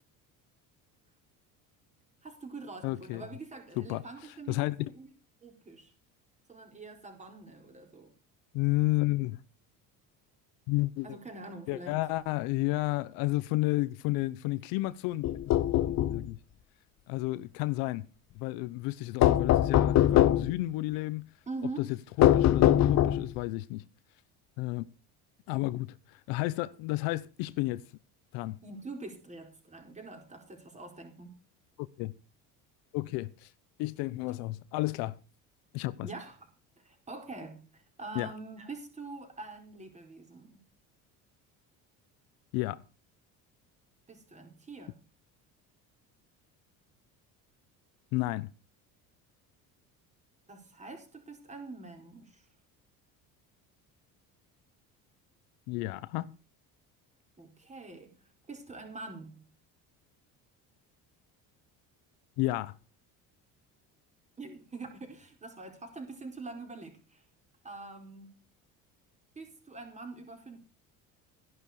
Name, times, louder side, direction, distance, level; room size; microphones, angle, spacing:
voice 1, 2.2-5.1 5.4-5.9 6.5-8.1 11.0-11.9 21.5-21.9 28.6-31.4 36.0-36.5 36.8-40.7 44.1-45.0 50.5-52.4 57.4-58.1 58.5-59.5 64.4-67.2 67.6-68.4 69.3-70.6, right 3 dB, 20° right, 4.4 m, -44 dB
voice 2, 2.8-3.2 3.8-4.0 4.5-4.9 8.5-9.4 10.7-11.1 11.7-15.3 15.9-16.4 17.1-18.1 18.3-21.3 21.8-21.9 22.2-23.8 24.6-24.9 25.5-25.9 26.3-27.8 28.3-28.6 31.8-32.1 32.9-33.5 33.8-35.1 35.7-36.1 38.1-38.3 42.5-42.8 48.1-48.5 55.7-56.3 62.4-62.7, left 19 dB, 85° left, 1.0 m, -31 dB
sound 1, 15.2-16.2 19.2-20.5 22.2-23.4, left 12 dB, 50° left, 0.9 m, -22 dB
13.0 x 11.0 x 4.9 m
cardioid pair, 120°, 35 cm